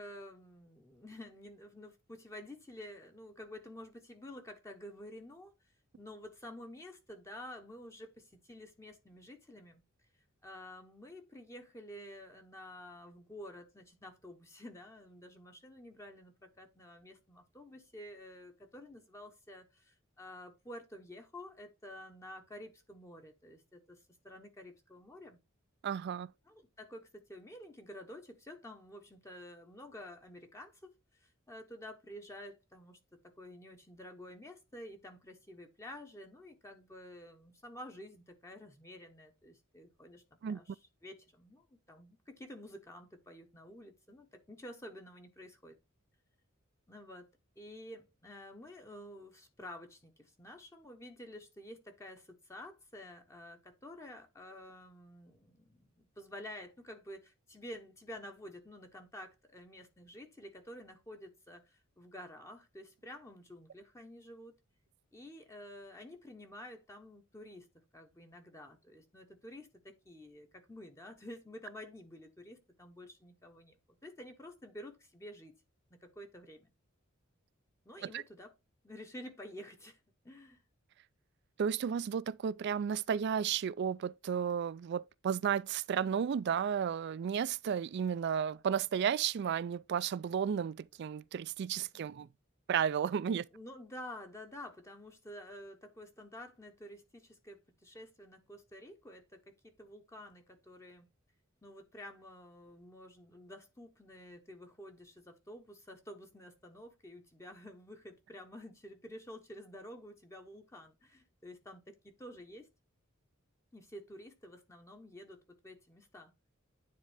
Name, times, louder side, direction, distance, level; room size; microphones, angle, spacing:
voice 1, 0.0-5.5 6.0-9.8 10.4-25.4 26.4-45.8 46.9-47.3 47.6-64.6 65.1-67.7 67.9-75.5 75.9-76.7 77.9-78.5 78.8-80.0 80.2-80.6 91.9-92.1 93.3-101.1 101.6-112.7 113.7-116.3, left 1 dB, 15° left, 0.8 m, -50 dB
voice 2, 25.8-26.3 40.4-40.6 78.0-78.2 81.6-92.3 92.7-93.4, right 7 dB, 55° right, 0.3 m, -33 dB
9.6 x 3.7 x 3.4 m
head